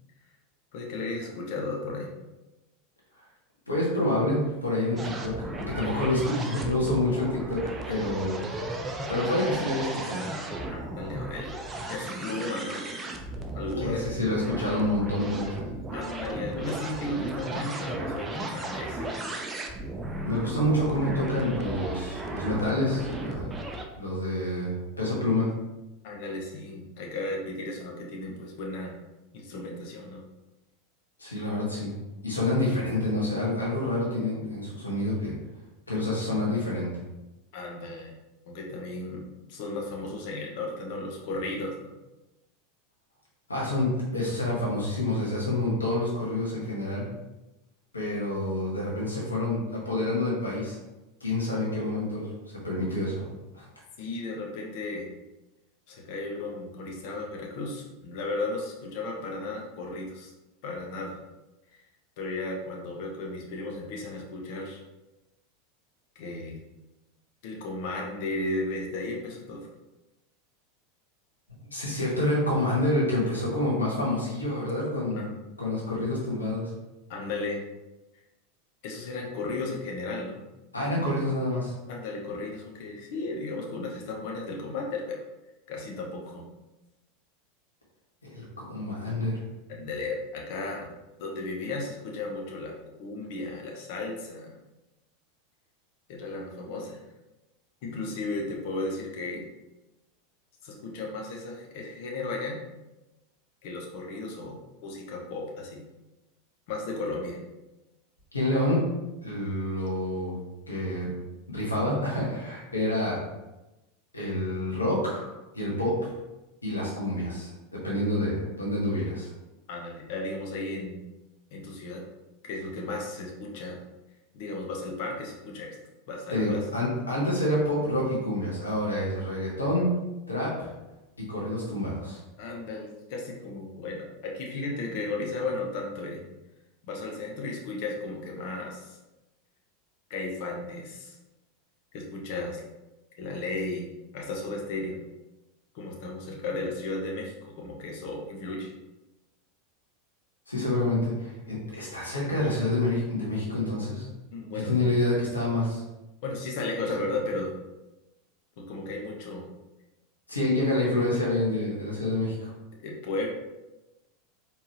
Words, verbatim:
Puede que lo hayas escuchado por ahí. Pues probable, por ahí en TikTok, que tampoco lo uso, no uso mucho en TikTok, pero, pero por ahí sí lo he escuchado. El Leonel, es un muy buen artista. Sí, sí, sí, lo he escuchado un montón. Me gusta mucho cómo tocan los, los metales, los de Peso Pluma. Ándale, sí, hay que admitir eso, ¿no? Que tienen pues buena instrumentación, ¿no? Sí, la verdad sí. Y suenan diferentes, no sé, algo raro tienen en su sonido que, que los hace sonar diferente. Ándale, aunque también son más famosos en el norte, ¿no? Los corridos, ¿no? Ah, son, esos eran famosísimos desde hace un montón los corridos en general, pero de repente se fueron apoderando del país. ¿Quién sabe en qué momento se permitió eso? Sí, de repente se cayó con, con Iztapa, Veracruz. La verdad no se escuchaba para nada corridos, para nada. Pero ya cuando veo que mis primos empiezan a escuchar que el Commander, desde ahí empezó todo. Sí, es cierto, era el Commander el que empezó como más famosillo, ¿verdad? Con, con los corridos tumbados. Ándale, esos eran corridos en general, ¿no? Ah, eran corridos nada más. Ándale, corridos, aunque sí, digamos que unas están buenas del Commander, pero casi tampoco. El Commander. Ándale, acá donde vivía se escuchaba mucho la cumbia, la salsa, era la más famosa. Inclusive te puedo decir que se escucha más esa- ese género allá que los corridos o música pop, así, más de Colombia. Aquí en León lo que rifaba era el rock y el pop y las cumbias, dependiendo de dónde anduvieras. Ándale, ah, digamos ahí en, en tu ciudad, que es lo que más se escucha, digamos, vas al parque, se escucha esto, vas Te ahí, digo, vas. an- antes era pop, rock y cumbias, ahora es reggaetón, trap y corridos tumbados. Ándale, casi como, bueno, aquí fíjate que en Orizaba no tanto, eh. Vas al centro y escuchas como que más Caifanes, que escuchas que la ley, hasta Soda Stereo, como estamos cerca de la Ciudad de México, como que eso influye. Sí, seguramente. En- Está cerca de la Ciudad de, Meri- de México entonces. Mm, Yo Bueno, tenía la idea de que estaba más... bueno, sí está lejos, la verdad, pero pues como que hay mucho Sí, llega la influencia bien de, de la Ciudad de México. de pueblo.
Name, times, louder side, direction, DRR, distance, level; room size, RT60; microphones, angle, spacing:
voice 1, 0.7-2.1 10.7-11.6 11.9-12.9 13.5-14.1 15.9-19.1 26.0-28.9 29.3-30.2 37.5-38.1 38.4-41.7 54.0-55.1 55.9-60.3 60.6-61.2 61.7-61.8 62.2-64.8 66.1-66.6 67.4-69.7 75.1-75.4 77.1-77.7 78.8-80.4 81.9-85.2 85.7-86.4 89.7-90.9 91.2-94.6 96.1-97.0 97.8-99.4 100.6-102.6 103.6-105.8 106.7-107.4 119.7-121.1 121.5-122.0 122.4-123.8 124.3-125.8 126.1-126.6 132.4-136.2 136.9-139.0 140.1-141.2 141.9-142.6 143.2-143.8 144.1-145.0 145.7-148.7 154.3-154.9 156.2-157.5 158.6-159.4 162.8-163.3, left 2 dB, 55° left, 0 dB, 1.0 m, -35 dB
voice 2, 3.7-5.4 5.7-8.4 9.1-10.3 13.8-15.7 20.2-23.5 24.0-25.5 31.2-31.9 32.2-35.3 35.9-36.9 43.5-47.1 47.9-50.8 51.2-52.3 52.6-53.3 53.5-53.7 71.7-75.2 75.6-76.7 80.7-81.7 88.3-88.4 88.7-89.4 108.3-108.8 109.2-110.3 110.7-111.1 111.5-113.2 114.1-115.9 116.6-119.3 126.3-129.9 130.3-130.7 131.3-132.2 150.5-154.1 154.7-155.8 160.3-162.5, left 1 dB, 90° left, -4 dB, 1.5 m, -28 dB
sound 1, 5.0-23.8, right 2 dB, 20° right, 0.6 m, -35 dB
4.5 x 3.6 x 3.0 m, 1.0 s
figure-of-eight pair, 85°, 0 cm